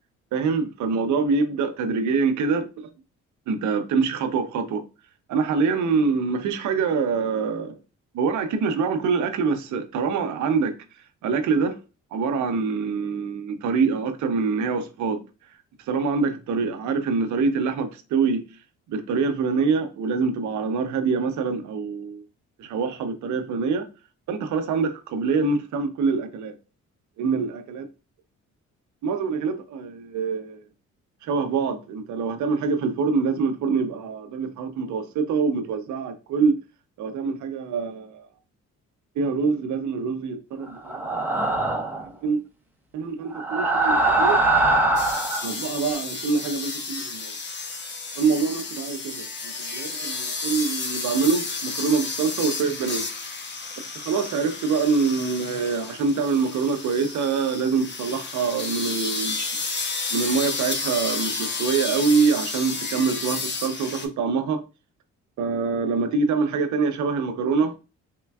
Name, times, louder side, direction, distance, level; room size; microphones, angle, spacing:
voice 1, 0.3-2.7 3.5-4.8 5.3-7.8 8.1-10.8 11.2-11.8 12.1-15.2 15.9-18.4 18.9-22.2 22.6-23.9 24.3-26.5 27.2-27.9 29.0-30.6 31.2-36.6 37.0-38.3 39.2-41.4 41.9-42.4 42.9-44.4 45.4-47.3 48.2-53.1 53.9-59.5 60.1-64.6 65.4-67.7, right 5 dB, 75° right, 0.7 m, -25 dB
sound 1, 40.9-42.1 43.3-45.5, right 2 dB, 5° right, 0.7 m, -22 dB
sound 2, 44.9-64.1, left 4 dB, 35° left, 0.8 m, -32 dB
3.7 x 3.3 x 2.3 m
cardioid pair, 90°, 30 cm